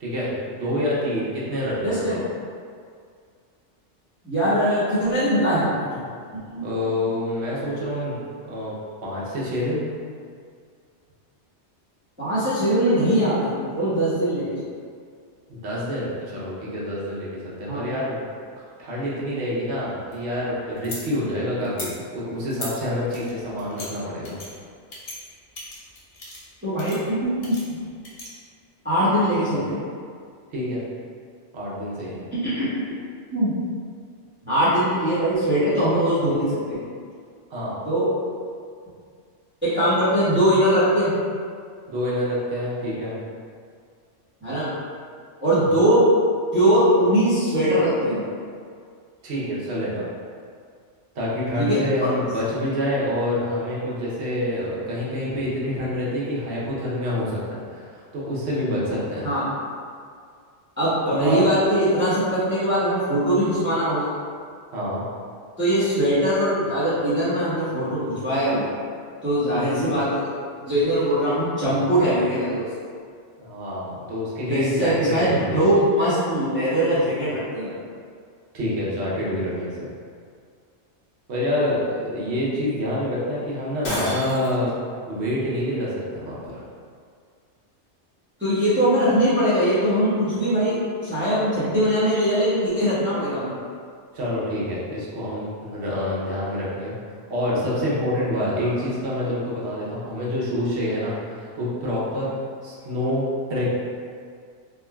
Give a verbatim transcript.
ठीक है, दो या तीन कितने रख दें वैसे? बताओ? यार कितने दिन का है टिकट? अ, मैं सोच रहा हूँ अ, पाँच से छः दिन। पाँच से छह दिन में नहीं आ पाएंगे ब्रो, दस दिन लेके चलो। दस दिन, चलो ठीक है, दस दिन लेके चलते हैं, पर हाँ। यार ठंड इतनी रहेगी ना कि यार रिस्की हो जाएगा काफ़ी, उस हिसाब से हमें चीज़ें सामान रखना पड़ेगा। तो भाई आठ दिन लेके चलते हैं। ठीक है, आठ दिन सही है। हम्म। आठ दिन के लिए भाई स्वेटर तो हम लोग रोज धो नहीं सकते। हाँ, तो एक काम करते हैं, दो इनर रखते हैं। दो इनर रखते हैं, ठीक है। है ना। और दो प्योर ऊनी स्वेटर रखते हैं। ठीक है, चलेगा, ताकि ठीक ठंड है। से और हम बच भी जाए, और हमें कुछ जैसे कहीं कहीं पे इतनी ठंड रहती है कि हाइपोथर्मिया हो सकता है, तो उससे भी बच सकते हैं। हाँ। अब रही बात कि इतना सब रखने के बाद हमें फोटो भी खिंचवाना होगा। हाँ। तो ये स्वेटर और अगर इनर में हमने फोटो खिंचवाया भी, तो जाहिर सी बात है, जो इधर बोल रहा हूँ चंपू डालेंगे ना दोस्त। हाँ, तो उसके तो लिए एक इससे अच्छा जैकेट है लेना दो पड़ेगा। मस्त लेदर का जैकेट रखते हैं। ठीक है, जैकेट भी रख ले सकते हैं। पर यार ये चीज़ ध्यान में रखना कि हम ना ज़्यादा वेट नहीं ले जा सकते वहाँ पर। तो ये तो हमें रखना ही पड़ेगा, ये तो हम कुछ भी भाई, चाहे हम छट्टे बजाने ले जाए तो लेके रखना पड़ेगा हमें। चलो ठीक है, इसको हम र- ध्यान में रखते हैं। और सबसे इम्पोर्टेंट बात, एक चीज़ का मैं तुमको बता देता हूँ, हमें जो शूज़ चाहिए ना, वो प्रॉपर स्नो ट्रैक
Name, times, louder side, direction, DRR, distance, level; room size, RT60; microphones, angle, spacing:
voice 1, 0.0-2.2 6.6-8.2 8.4-8.8 9.0-9.8 15.5-18.2 18.6-24.4 30.5-30.8 31.5-32.2 37.5-37.8 41.9-43.2 49.2-50.1 51.1-59.3 61.0-61.5 64.7-65.0 69.6-69.9 73.4-75.6 78.5-79.9 81.3-84.7 85.0-86.6 94.1-96.9 97.3-102.3 102.6-103.7, left 1 dB, 70° right, -7 dB, 1.0 m, -27 dB
voice 2, 1.8-2.2 4.2-6.0 6.5-6.6 12.2-14.6 17.7-17.8 26.6-27.8 28.8-29.8 32.3-32.8 33.3-33.5 34.4-36.8 37.9-38.1 39.6-41.1 44.4-44.7 45.4-46.0 46.5-48.3 51.6-52.1 59.2-59.5 60.8-64.1 65.6-68.7 69.2-70.3 70.6-72.7 74.5-77.8 88.4-90.8 91.0-93.5, equal, 10° right, -12 dB, 0.7 m, -21 dB
sound 1, 19.8-21.0 21.6-21.9 22.5-22.7 23.1-23.9 24.2-24.5 24.9-25.1 25.5-26.5 26.8-27.0 27.4-28.3, left 2 dB, 45° left, 0.5 m, -37 dB
Shatter, 83.8-84.7, equal, 80° left, 1.1 m, -29 dB
3.5 x 2.2 x 2.2 m, 2.1 s
omnidirectional pair, 1.2 m